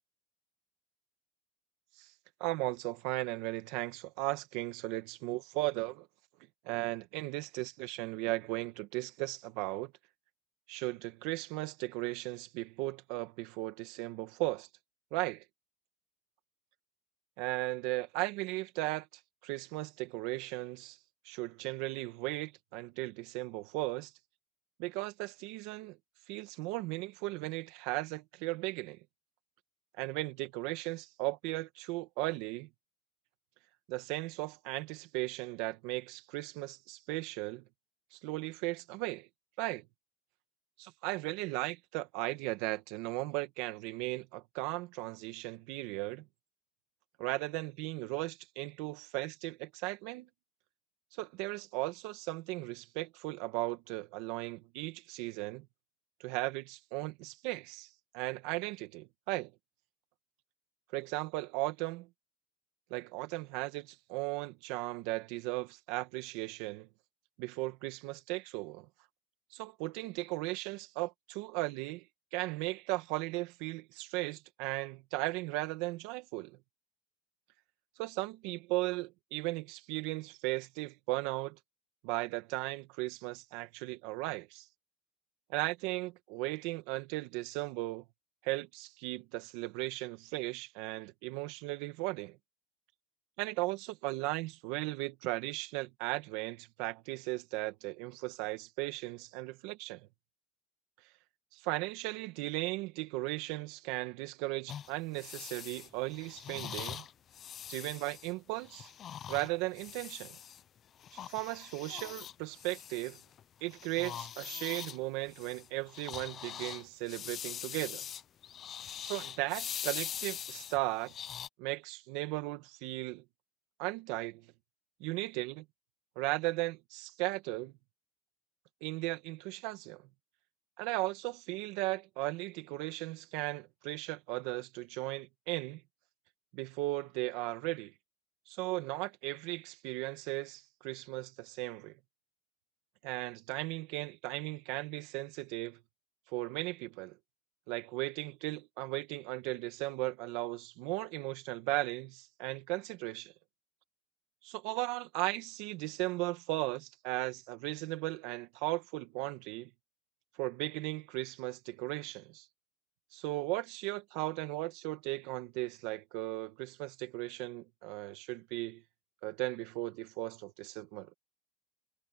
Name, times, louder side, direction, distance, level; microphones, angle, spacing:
voice 1, 2.4-6.1 6.7-9.9 10.7-14.7 15.1-15.4 17.4-19.1 19.4-21.0 21.3-24.1 24.8-26.0 26.3-29.0 30.0-32.7 33.9-37.6 38.1-39.3 39.6-39.8 40.8-46.3 47.2-50.3 51.2-55.7 56.2-57.9 58.1-59.5 60.9-62.1 62.9-66.9 67.4-68.9 69.5-72.0 72.3-76.6 78.0-81.6 82.0-84.7 85.5-88.0 88.4-92.4 93.4-100.1 101.5-107.1 107.7-108.9 109.3-110.4 111.1-113.2 113.6-118.0 119.0-121.1 121.6-123.2 123.8-124.5 125.0-125.6 126.2-127.7 128.8-130.1 130.8-135.8 136.5-137.9 138.5-141.9 143.0-145.8 146.3-147.1 147.7-153.3 154.4-159.7 160.4-162.5 163.1-168.8 169.2-171.1, right 20 dB, 60° right, 2.1 m, -36 dB
sound 1, 104.7-110.6 111.0-113.4 113.7-121.5, left 9 dB, 25° left, 0.6 m, -43 dB
cardioid pair, 165°, 0 cm